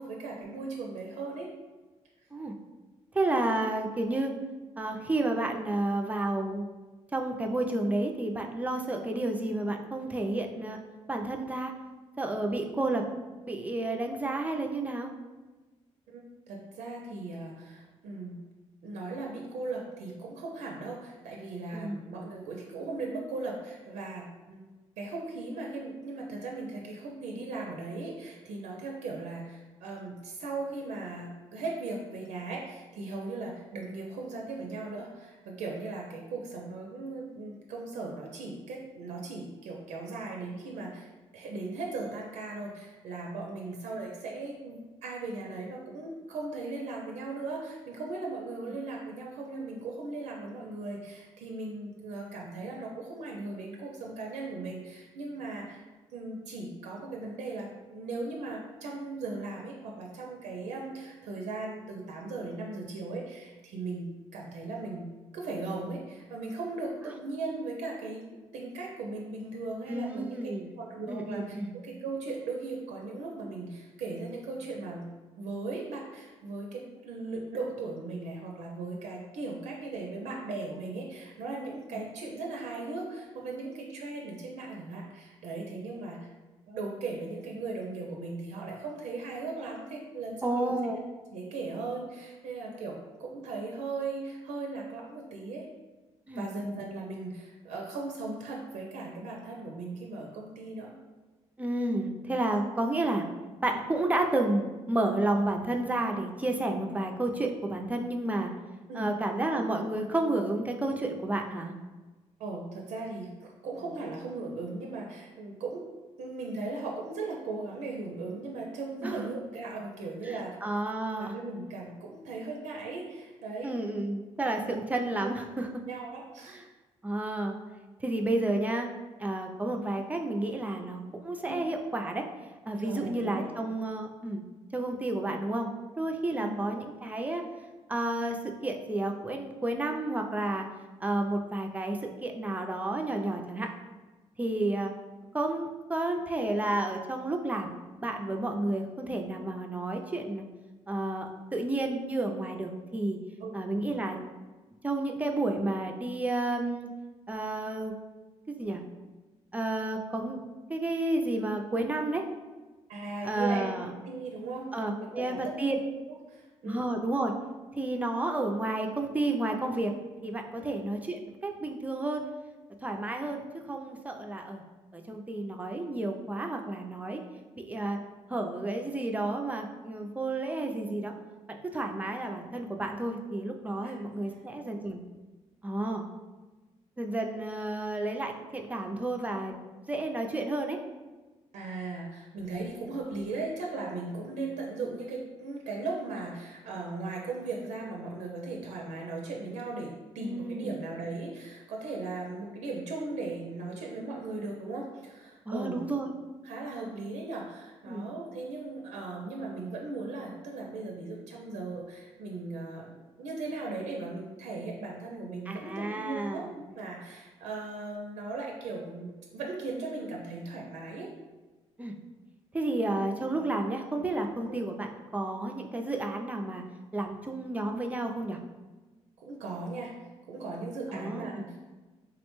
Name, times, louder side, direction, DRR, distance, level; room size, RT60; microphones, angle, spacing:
voice 1, 0.0-1.5 16.1-16.2 16.5-18.4 18.8-24.6 25.0-55.8 56.1-68.2 68.5-70.4 70.8-75.0 75.4-86.3 86.7-90.7 91.3-95.7 96.3-100.9 108.9-109.1 112.4-115.9 116.2-120.6 121.2-123.7 124.5-124.9 125.2-125.3 125.9-126.6 131.4-131.6 132.8-133.5 136.3-136.6 153.4-153.6 162.9-163.8 164.0-165.8 166.1-166.8 170.6-170.7 183.8-183.9 184.3-184.4 191.5-205.8 206.4-216.5 216.7-221.1 224.5-224.7 229.2-229.9 230.3-231.6, right 3 dB, 90° right, 0 dB, 0.4 m, -38 dB
voice 2, 3.1-4.3 4.8-6.7 7.1-10.8 11.1-11.7 12.2-13.0 13.4-15.1 21.7-22.0 55.6-55.7 69.9-70.7 71.1-71.7 81.9-82.0 90.4-91.0 96.3-96.5 101.6-103.2 103.6-108.5 108.9-111.7 119.0-119.2 120.2-121.3 123.6-125.8 126.5-126.6 127.0-127.5 128.0-128.9 129.2-132.2 132.7-134.4 134.7-135.7 136.0-137.4 137.9-140.7 141.0-143.7 144.4-144.9 145.3-147.7 148.0-150.4 150.9-153.2 153.5-154.2 154.8-156.9 157.3-157.9 158.5-158.8 159.5-160.4 160.7-162.2 163.2-163.9 164.7-165.8 166.6-167.3 167.8-169.9 170.2-172.2 172.8-174.6 174.9-177.2 177.6-178.0 178.3-181.1 181.5-185.0 185.6-186.0 187.0-189.6 189.9-190.8 200.2-200.8 205.5-206.1 207.9-208.1 215.5-216.5 221.8-221.9 222.5-226.6 226.9-228.4 230.9-231.5, right 2 dB, 15° right, 3 dB, 0.3 m, -31 dB
3.5 x 2.1 x 3.0 m, 1.2 s
cardioid pair, 95°, 12 cm